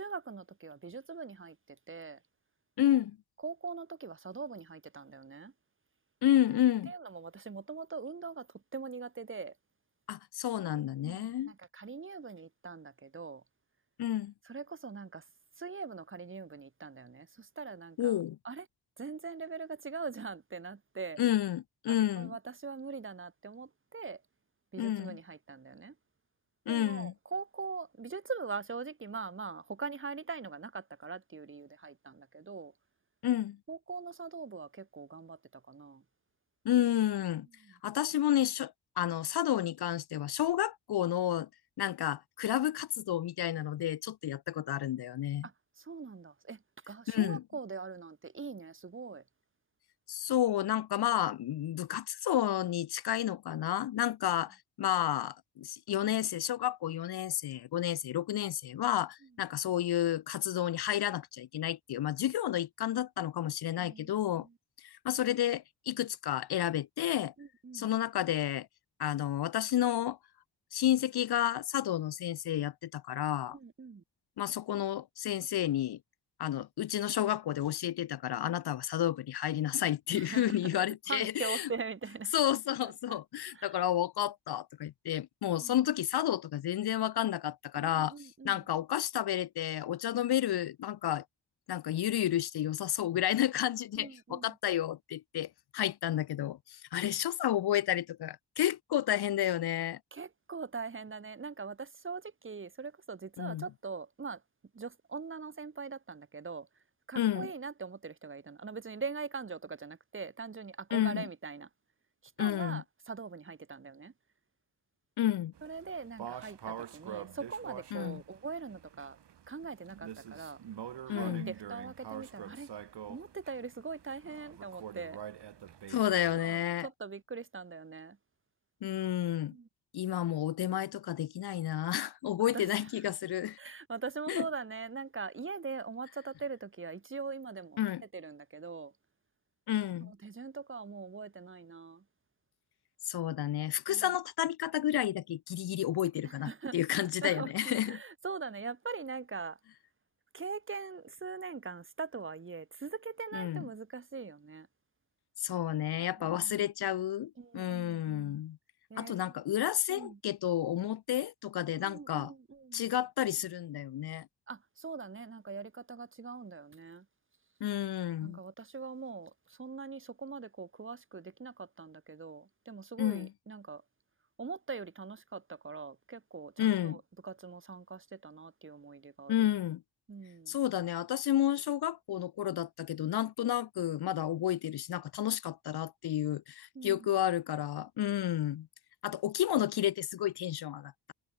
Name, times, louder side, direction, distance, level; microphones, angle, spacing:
voice 1, 0.0-2.2 3.4-5.5 6.9-9.6 11.0-13.4 14.4-15.3 15.6-18.7 19.0-21.2 21.9-24.2 24.7-26.0 26.7-32.7 33.7-36.0 37.6-37.7 45.4-49.2 63.8-64.5 67.4-67.9 73.5-74.0 80.1-82.3 82.8-83.2 83.5-83.7 85.6-85.8 87.8-88.6 94.0-94.5 100.1-104.4 104.7-106.7 107.1-111.7 112.2-114.1 115.6-119.2 119.5-120.6 121.1-122.7 123.1-125.2 126.4-128.2 129.5-129.7 132.5-132.9 133.6-137.8 138.1-138.9 140.1-142.0 143.9-144.1 146.2-149.6 150.3-154.7 156.2-156.7 157.4-158.4 158.9-159.3 159.9-160.2 161.8-162.8 164.5-167.1 168.2-173.8 174.4-179.5 180.1-180.6 186.8-187.2, right 5 dB, 30° right, 1.8 m, -42 dB
voice 2, 2.8-3.2 6.2-6.9 10.1-11.5 14.0-14.3 18.0-18.4 21.2-22.3 24.8-25.2 26.7-27.1 33.2-33.6 36.6-37.5 37.8-41.5 41.8-45.5 47.1-47.4 50.1-64.5 64.8-67.3 67.7-68.7 69.0-70.2 70.7-73.6 74.4-76.0 76.4-81.7 82.3-88.1 88.4-91.2 91.7-100.0 103.4-103.6 107.2-107.5 110.9-111.2 112.4-112.8 115.2-115.5 117.9-118.2 121.1-121.5 125.9-126.9 128.8-129.6 129.9-133.6 134.3-134.4 137.8-138.0 139.7-140.1 143.0-148.0 153.3-153.6 155.4-158.6 159.0-162.3 162.7-164.3 167.6-168.4 173.0-173.3 176.6-177.0 179.3-179.8 180.5-188.7 189.0-191.1, left 12 dB, 65° left, 0.7 m, -31 dB
sound 1, 115.5-126.4, right 10 dB, 80° right, 1.7 m, -45 dB
wide cardioid pair, 180°, 41 cm